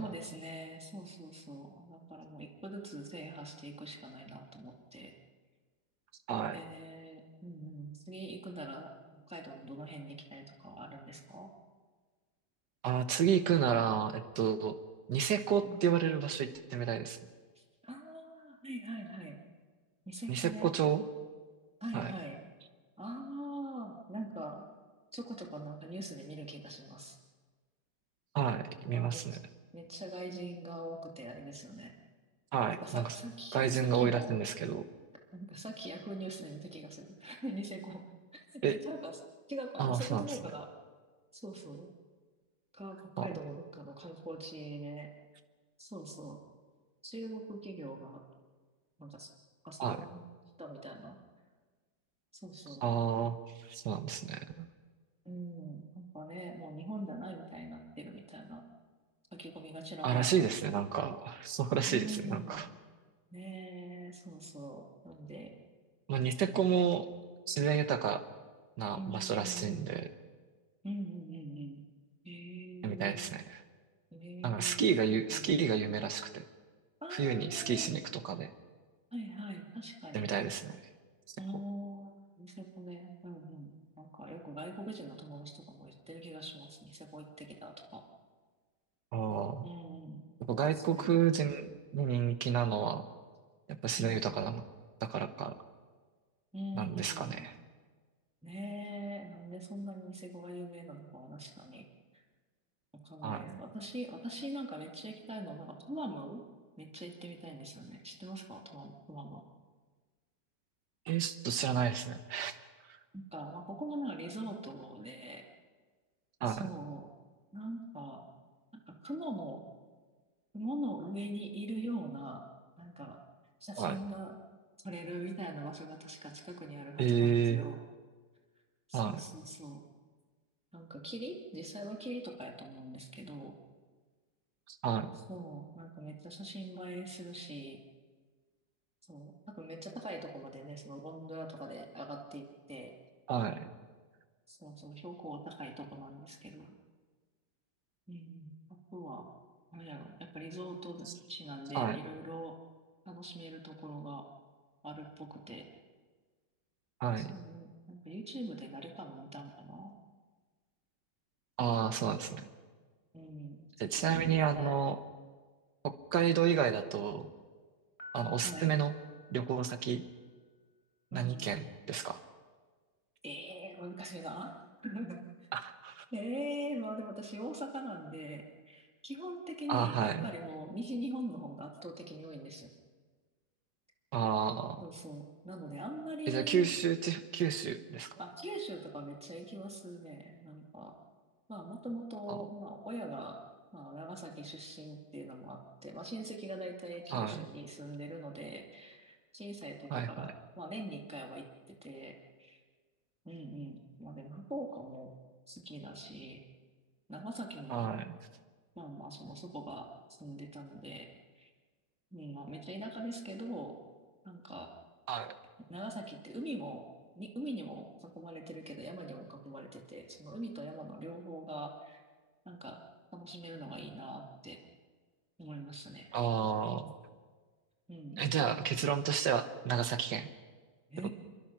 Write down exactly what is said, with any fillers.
そうですね。そうそうそう。だからもう一個ずつ制覇していくしかないなと思って。はい。で、うんうん、次行くなら北海道のどの辺に行きたいとかはあるんですか？あ、次行くなら、えっと、ニセコって言われる場所行ってみたいですね。ああー、はいはいはい。ニセニセココね。町。はいはい。はい。ああ、なんか、ちょこちょこなんかニュースで見る気がします。はい。見ますね。あめっちゃ、めっちゃ外人が多くてあれですよね。はい。なんかさ、なんか、さっき、外人さっが多いらしいんきも、ですけど。なんかさっきヤフーニュースで見た気がする。ニセコ。え、え、ちゃうか、違うか、あ、そこそうなんですね。じゃないかな。そうそう。が、北海あ、道のどっかの観光地で、そうそう。中国企業が、なんかそ、あそはい。こに来たみたいな。そうそああ、そうなんですね。う。うん。なんかね、もう日本じゃないみたいになってるみたいな書き込みがちらあ、ほら見らしいですね。なんか、て、そうらうしいですね。なんん。か。ねえ、そうそう。なんで、まあ、ニセコも自然豊かなうん、場所らしいんで、うんうんうんうん。みたいですね。へえ、なんかスキーがゆ、スキーが有名らしくて、あ冬にスキーしに行くとかで、あ、はいはい、確かに。でみたいですね。ニセコ。おー、ニセコね。うんうん。なんかよく外国人の友達とかも言ってる気がします。ニセコ行ってきたとか。ああ、うんうん。やっぱ外そ国人に人気なのは、やっぱ自う。うん。然豊かだな、だからか、うんなんですかね。うん。ねえ、なんでそんなにニセコが有名なのかは確かにわかんないです。はい。私、私なんかめっちゃ行きたいのは、なんかトマムめっちゃ行ってみたいんですよね。知ってますかトマム、トマム。えー、ちょっと知らないですね。なんか、まあ、ここもなんかリゾートで、はい。そう、なんか、なんか雲の、雲の上にいるような、なんか、写はい。真が撮れるみたいな場所が確か近くにあるはずなんですえよ。ー、そうはい。そうそう。なんか霧実際は霧とかやと思うんですけど、はい。そう、なんかめっちゃ写真映えするし、そう、多分めっちゃ高いとこまでね、そのゴンドラとかで上がっていって、はい。そうそう、標高高いとこなんですけど、うん、あとは、なんやろ、やっぱリゾート地なんで、はい。いろいろ楽しめるところがあるっぽくて、はい。そう、なんか YouTube で誰かの見たんかな。ああ、そうなんですね。うん、で、ちなみに、あの、北海道以外だと、あの、おすはい。すめの旅行先、うんう何県ん。ですか？えー、難しいな。ええまあでも私大阪なんで、基本的あ、にやっぱはい。りもう西日本の方が圧倒的に多いんですよ。ああ、そうそう。なのであんまえ、じゃあ九り、州地、九州ですか？あ、九州とかめっちゃ行きますね。なんか、まあもともと、まあ親が、まあ、長崎出身っていうのもあって、まあ親戚が大体九州あ、はい。に住んでるので、小さい時はい、から、はい。まあ年にいっかいは行ってて、うんうん。まあでも福岡も好きだし、長崎もはい。まあまあ、その祖母が住んでたので、うん、まあ、めっちゃ田舎ですけど、なんか、はい。長崎って海も、に海にも囲まれてるけど、山にも囲まれてて、その海と山の両方が、なんか、楽しめるのがいいなって思いましたね。ああ、うん。え、じゃあ結論としては長崎県ってこえと？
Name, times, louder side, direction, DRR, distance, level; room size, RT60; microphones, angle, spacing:
voice 1, 0.0-5.1 6.5-8.9 9.3-11.5 15.7-16.1 17.6-19.4 20.1-20.7 21.8-22.4 23.0-24.6 25.1-27.2 28.9-29.4 29.7-31.9 32.8-34.4 35.3-38.0 38.3-38.4 38.7-39.2 39.5-40.7 41.3-41.9 42.7-45.1 45.8-46.4 47.0-48.2 49.0-49.3 49.6-50.2 50.6-51.2 52.4-52.9 55.3-58.6 59.3-60.3 61.9-62.7 63.3-65.5 66.3-66.4 68.9-69.9 70.8-71.8 72.2-73.3 74.1-75.5 77.0-78.0 79.1-80.3 81.4-88.0 89.6-90.3 90.7-91.1 94.0-94.4 96.5-97.5 98.4-101.8 103.0-106.4 106.8-109.4 113.1-115.4 116.5-117.1 117.5-118.3 118.7-119.6 120.5-122.4 122.8-123.2 123.6-124.4 124.8-127.8 128.9-129.8 130.7-133.5 135.3-137.8 139.1-139.3 139.6-142.9 144.5-146.7 148.1-148.5 148.9-149.3 149.7-152.5 153.1-154.2 154.8-155.7 157.2-159.9 161.9-162.4 163.1-163.7 164.0-164.7 168.4-168.7 171.1-171.7 173.2-175.5 176.1-182.7 184.8-186.7 188.2-190.9 191.5-193.4 193.7-201.4 201.8-202.1 202.4-202.6 203.2-205.1 205.5-206.4 207.1-207.8 208.8-209.9 210.2-211.1 211.4-211.5 212.1-213.7 214.2-214.7 215.7-216.9 217.2-222.0 222.5-222.8 223.1-224.6 225.4-226.2 227.9-228.5 230.9-231.1, right 1 dB, 5° right, 1 dB, 2.2 m, -43 dB
voice 2, 6.3-6.6 12.8-14.8 15.1-17.2 20.3-21.0 21.9-22.1 28.3-29.4 32.5-33.1 33.5-34.8 38.6-38.8 39.8-40.2 43.2-43.3 49.8-50.0 52.8-54.7 60.0-62.7 66.1-67.1 67.5-68.2 68.8-70.1 72.8-73.6 74.4-76.4 77.1-78.5 80.1-80.8 89.1-89.7 90.5-93.0 93.8-94.6 95.0-95.5 96.7-97.5 103.2-103.6 111.1-112.5 112.9-113.0 116.4-116.7 123.8-124.0 127.0-127.6 128.9-129.2 134.7-135.1 143.3-143.7 151.7-152.0 157.0-157.3 161.6-162.4 163.8-165.0 165.8-167.3 168.1-168.9 169.3-170.0 171.1-172.2 175.5-176.0 179.7-180.3 184.1-184.8 186.3-188.2 192.3-192.4 197.1-197.5 199.9-200.3 207.7-208.2 215.1-215.3 226.1-226.9 228.2-230.3, right 8 dB, 75° right, 10 dB, 1.7 m, -31 dB
Piano, 168.0-170.1, left 4 dB, 35° left, 4.0 m, -50 dB
25.5 x 23.0 x 5.9 m, 1.5 s
omnidirectional pair, 1.9 m